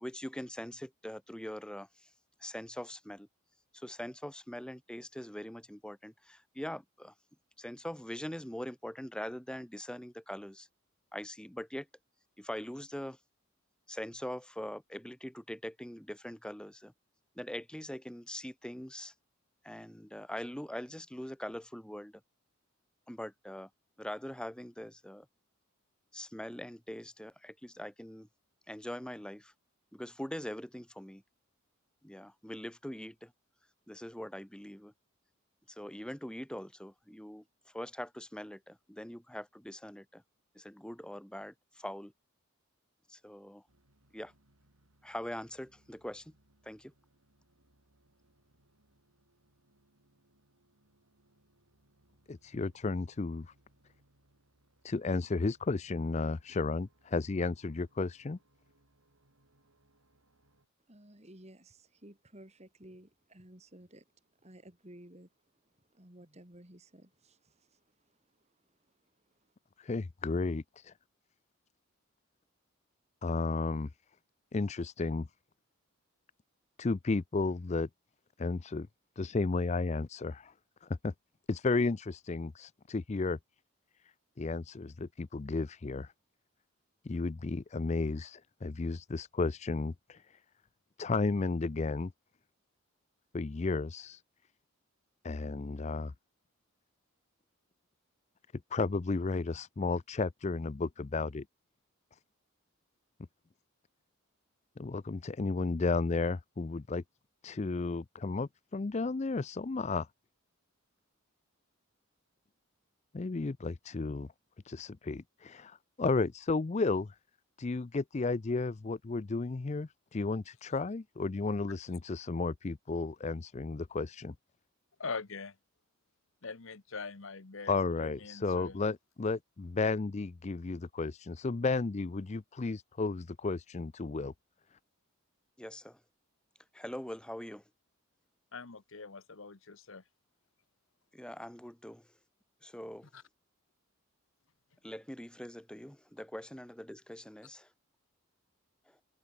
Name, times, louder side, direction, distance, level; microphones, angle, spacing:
voice 1, 0.0-2.1 2.4-3.3 3.7-7.1 7.6-10.7 11.1-11.9 12.4-13.2 13.9-16.9 17.4-19.1 19.6-22.2 23.1-23.7 24.0-25.3 26.1-28.3 28.7-29.5 29.9-31.2 32.0-33.3 33.9-34.9 35.7-40.2 40.5-42.1 43.1-43.6 44.1-44.3 45.0-46.3 46.6-46.9 135.6-136.0 136.7-137.6 141.1-142.1 142.6-143.1 144.8-147.7 148.9-149.0, equal, 5° left, 1.0 m, -43 dB
sound 1, 43.7-60.7, right 1 dB, 85° right, 4.6 m, -71 dB
voice 2, 52.3-53.5 54.8-58.4 69.8-70.9 73.2-73.9 74.5-75.3 76.8-77.9 78.4-78.9 79.2-80.5 80.8-81.1 81.5-83.4 84.4-86.1 87.0-90.2 91.0-92.1 93.3-94.2 95.2-96.1 98.7-101.4 104.8-107.0 107.4-110.1 113.1-114.3 114.6-117.1 117.6-124.3 127.7-134.3, left 3 dB, 30° left, 0.4 m, -33 dB
voice 3, 60.9-64.1 64.4-65.3 65.8-68.5, right 1 dB, 30° right, 2.9 m, -55 dB
voice 4, 125.0-125.6 126.4-128.8 138.5-140.0 143.1-143.2, left 4 dB, 70° left, 1.1 m, -42 dB
head